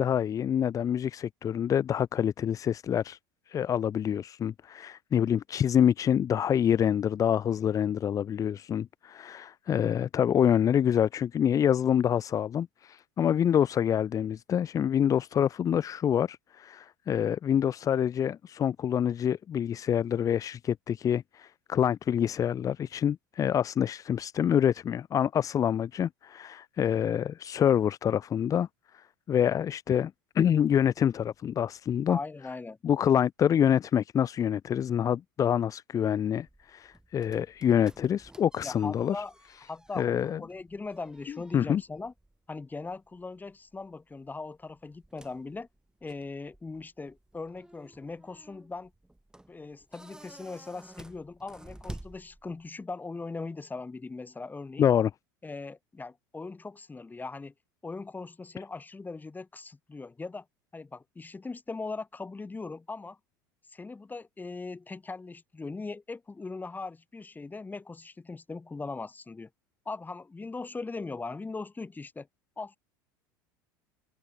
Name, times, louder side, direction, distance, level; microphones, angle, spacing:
voice 1, 0.0-3.2 3.5-28.7 29.3-32.2 32.8-39.2 40.0-40.4 41.5-41.8 54.8-55.1, left 9 dB, 30° left, 0.5 m, -26 dB
voice 2, 32.1-32.8 38.6-39.3 39.6-42.1 42.5-45.7 46.0-48.9 49.5-54.9 55.4-57.5 57.8-60.4 60.7-63.2 63.7-69.5 69.8-72.3 72.6-72.8, left 3 dB, 15° left, 4.8 m, -40 dB
sound 1, 36.5-52.8, right 1 dB, 5° right, 5.9 m, -52 dB
hypercardioid pair, 85°, 11 cm